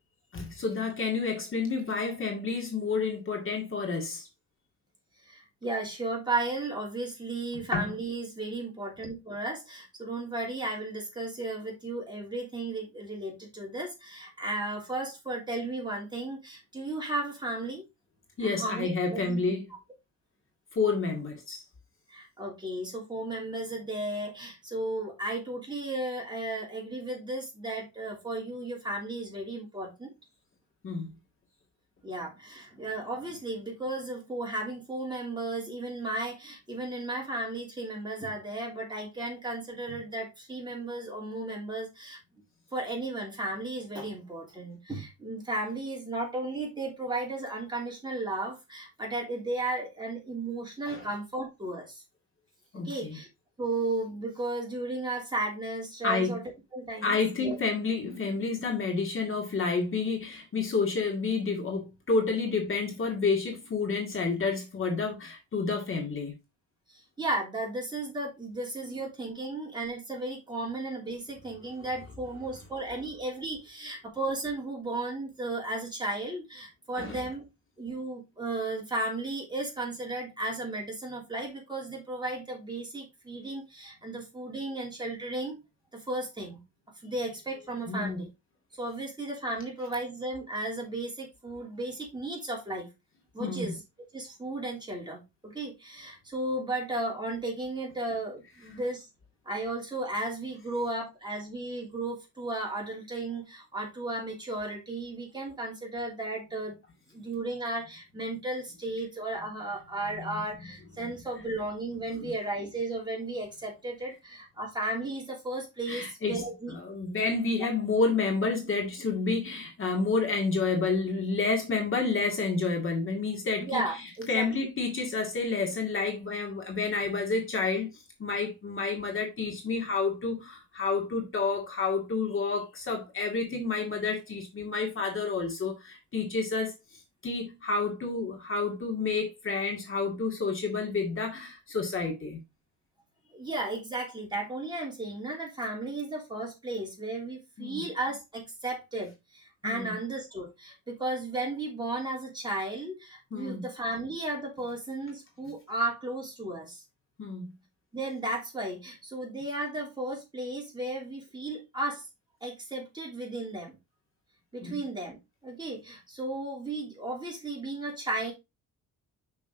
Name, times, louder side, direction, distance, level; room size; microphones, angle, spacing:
voice 1, 0.3-4.3 7.5-7.9 18.4-19.6 20.7-21.6 30.8-31.1 50.9-51.1 52.7-53.2 56.0-56.4 57.0-66.3 77.0-77.2 87.9-88.2 93.4-93.7 110.2-110.4 112.2-112.3 115.9-116.4 116.7-123.9 124.3-127.9 128.2-142.4 147.6-147.8 149.6-149.9 153.3-153.6 157.2-157.5 164.6-164.8, left 4 dB, 35° left, 2.1 m, -30 dB
voice 2, 5.2-17.8 18.4-19.5 22.1-30.1 32.0-42.2 42.7-52.0 52.8-53.3 53.6-57.6 66.9-77.4 77.8-85.6 85.9-86.6 87.0-88.3 88.7-92.9 93.3-93.8 94.1-99.1 99.4-106.8 107.1-116.7 117.6-117.7 123.6-124.5 143.3-156.8 157.9-162.1 162.4-163.7 164.5-168.3, right 2 dB, 15° right, 3.1 m, -34 dB
6.2 x 6.0 x 3.8 m
cardioid pair, 145°, 34 cm